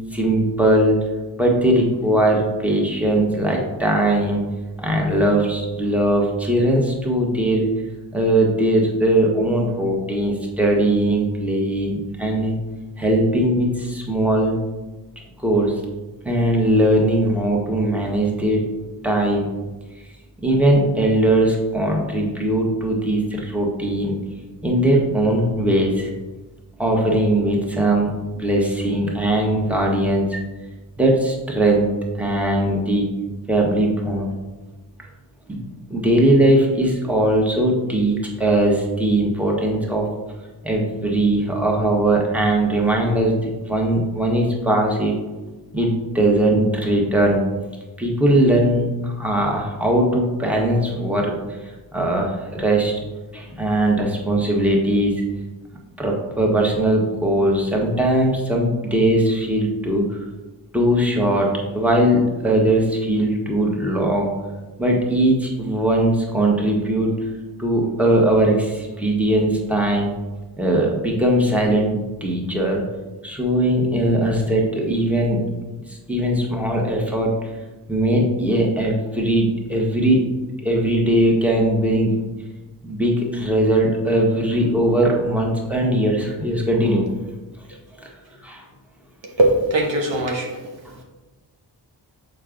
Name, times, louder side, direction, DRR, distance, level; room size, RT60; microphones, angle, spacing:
voice 1, 0.1-1.0 1.4-4.4 4.8-7.7 8.1-12.5 13.0-14.6 15.4-15.7 16.2-18.6 19.0-19.5 20.4-24.2 24.6-26.1 26.8-30.4 31.0-33.0 33.5-34.3 35.5-40.1 40.6-45.1 45.7-47.4 48.0-51.3 51.9-52.9 53.3-55.2 56.0-60.1 60.7-64.3 64.8-67.1 67.6-70.1 70.6-72.8 73.2-75.4 75.8-77.3 77.9-80.2 80.6-82.2 82.8-87.1 88.0-88.1 88.4-88.6 90.8-90.9, right 1 dB, 5° right, -2 dB, 1.4 m, -20 dB
voice 2, 89.4-90.7, right 1 dB, 90° right, 0 dB, 1.1 m, -20 dB
6.6 x 4.8 x 3.8 m, 1.2 s
wide cardioid pair, 65°, 44 cm